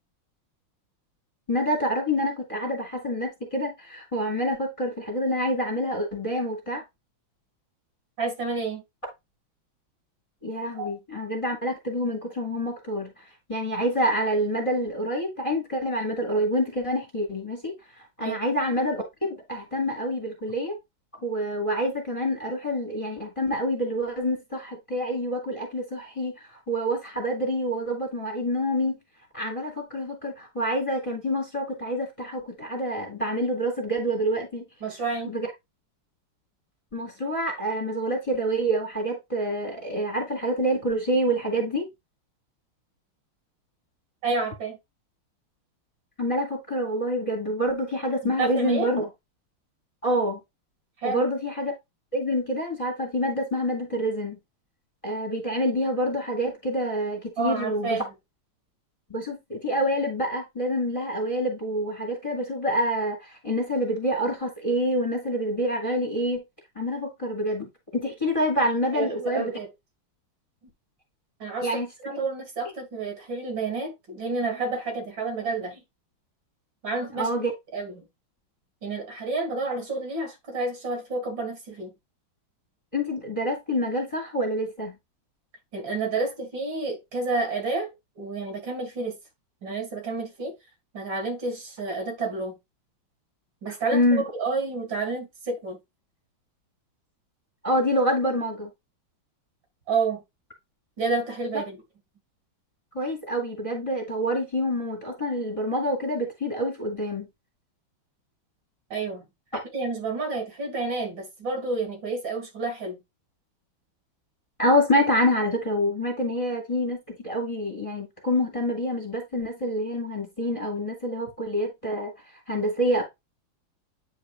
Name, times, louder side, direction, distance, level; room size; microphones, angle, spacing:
voice 1, 1.5-6.8 10.4-13.1 13.5-20.8 21.2-29.0 29.3-34.7 35.3-35.5 36.9-41.9 46.2-49.1 50.0-50.4 51.0-51.7 52.1-54.4 55.0-58.0 59.1-66.4 66.8-69.5 71.6-72.2 77.2-77.5 82.9-85.0 93.9-94.2 97.6-98.7 102.9-107.3 114.6-122.1 122.5-123.0, equal, 15° left, 2.5 m, -27 dB
voice 2, 8.2-8.8 10.8-10.9 18.2-18.4 34.8-35.3 44.2-44.8 48.2-48.9 51.0-51.2 57.4-58.0 68.9-69.7 71.4-71.7 72.0-75.8 76.8-77.3 77.7-78.0 78.8-81.9 85.7-87.9 88.2-89.1 89.6-90.5 90.9-92.6 93.6-95.8 99.9-100.2 101.0-101.8 108.9-109.3 109.7-113.0, right 3 dB, 60° right, 3.2 m, -29 dB
9.5 x 4.8 x 2.4 m
omnidirectional pair, 2.3 m